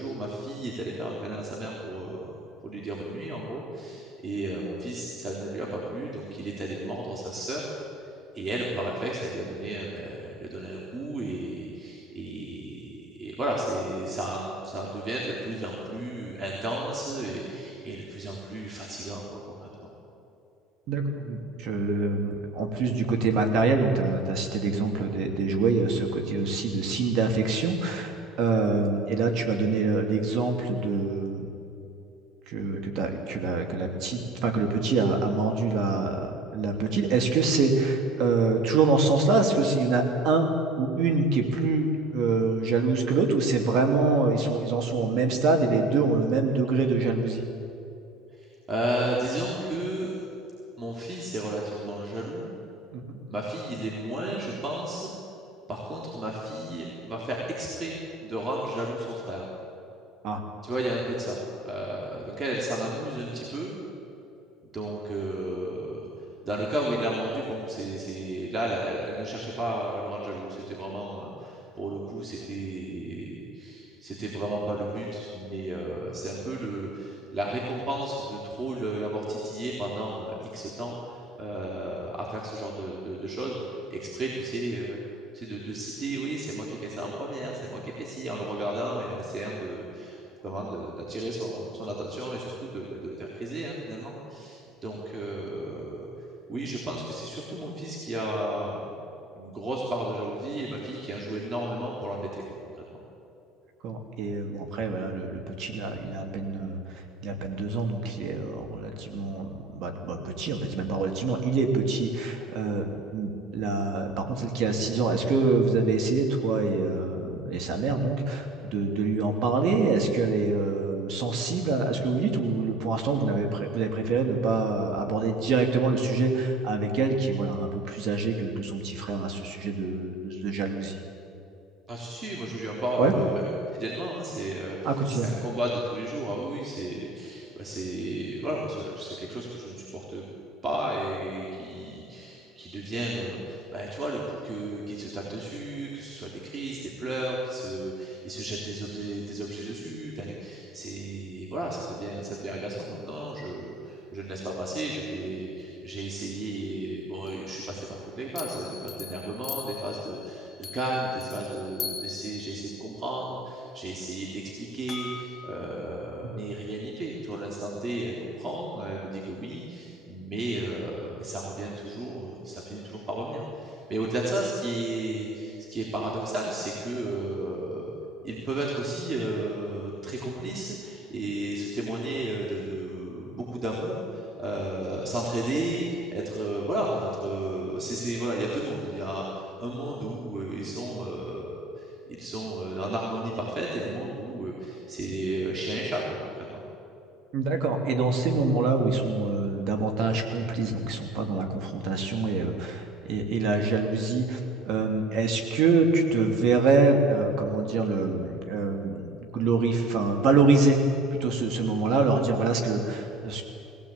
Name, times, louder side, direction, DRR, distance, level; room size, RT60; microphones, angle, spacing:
voice 1, 0.0-2.3 2.6-7.8 8.3-19.9 48.3-50.1 50.8-52.5 53.3-55.1 55.7-57.9 58.2-59.5 60.6-63.7 64.7-66.1 66.4-85.0 85.3-94.6 94.8-96.1 96.5-99.0 99.3-102.6 131.9-140.2 140.6-177.9 178.2-196.6, right 1 dB, 30° right, -3 dB, 3.8 m, -33 dB
voice 2, 20.9-31.5 32.5-47.5 52.9-53.2 60.2-60.4 103.8-131.0 133.0-133.1 134.8-135.4 166.2-166.3 197.3-204.4 204.6-210.8 211.2-213.4, right 3 dB, 65° right, 4 dB, 3.1 m, -25 dB
sound 1, 152.4-152.6 157.3-157.8 158.4-163.4 164.9-165.2, left 5 dB, 30° left, 3.2 m, -40 dB
21.5 x 17.5 x 8.8 m, 2.8 s
cardioid pair, 115°, 0 cm